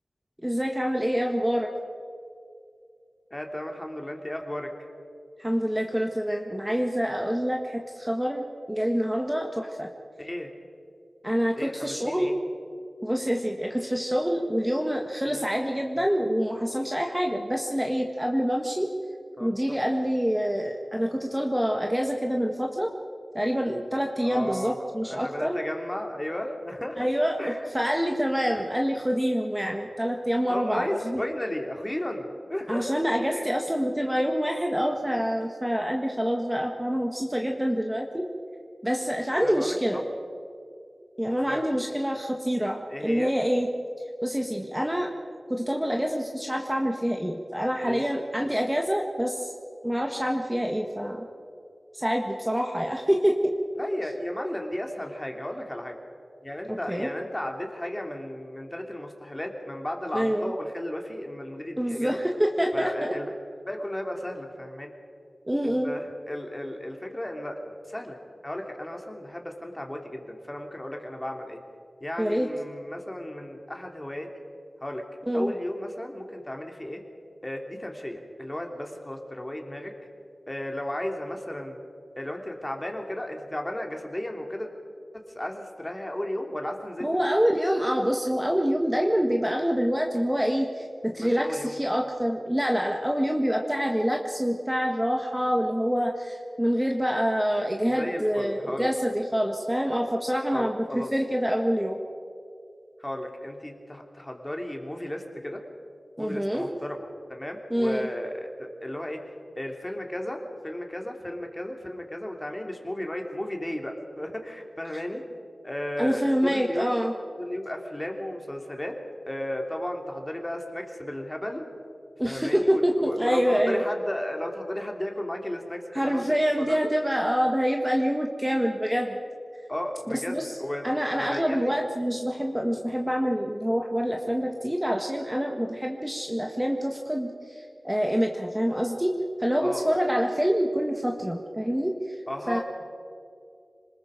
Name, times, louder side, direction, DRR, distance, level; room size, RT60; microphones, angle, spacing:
voice 1, 0.4-1.7 5.4-9.9 11.2-12.3 13.0-18.9 19.4-22.9 23.3-25.6 27.0-27.4 27.7-31.2 32.7-38.3 38.8-40.0 41.2-43.7 44.2-45.1 45.5-49.5 49.8-51.2 51.9-53.5 56.7-57.1 60.1-60.5 61.8-63.1 65.5-65.9 72.2-72.5 75.3-75.5 87.0-102.0 106.2-106.6 107.7-108.1 116.0-117.1 122.2-123.8 125.9-129.2 130.3-130.5 130.8-139.1 139.4-142.2 142.5-142.6, equal, 10° right, 2 dB, 1.7 m, -26 dB
voice 2, 3.3-4.7 10.2-10.5 11.5-12.3 15.2-15.5 16.0-16.1 19.4-19.5 24.2-27.1 27.4-27.7 30.5-32.9 33.3-33.4 39.4-40.0 41.3-41.6 42.9-43.3 47.8-48.1 53.8-56.0 56.4-62.2 62.7-63.3 63.7-64.9 65.6-68.2 68.4-71.6 72.0-74.3 74.8-75.0 75.3-77.0 77.4-79.9 80.5-81.8 82.2-84.7 85.1-87.1 91.2-91.8 97.9-98.9 100.5-101.1 103.0-105.6 106.2-109.2 109.5-115.2 115.6-117.0 117.4-119.0 119.3-121.7 122.2-126.3 126.7-126.9 129.7-130.9 131.2-131.8 139.6-140.0 142.3-142.6, left 1 dB, 20° left, 2 dB, 3.0 m, -34 dB
27.0 x 20.0 x 5.2 m, 2.4 s
wide cardioid pair, 55°, 0 cm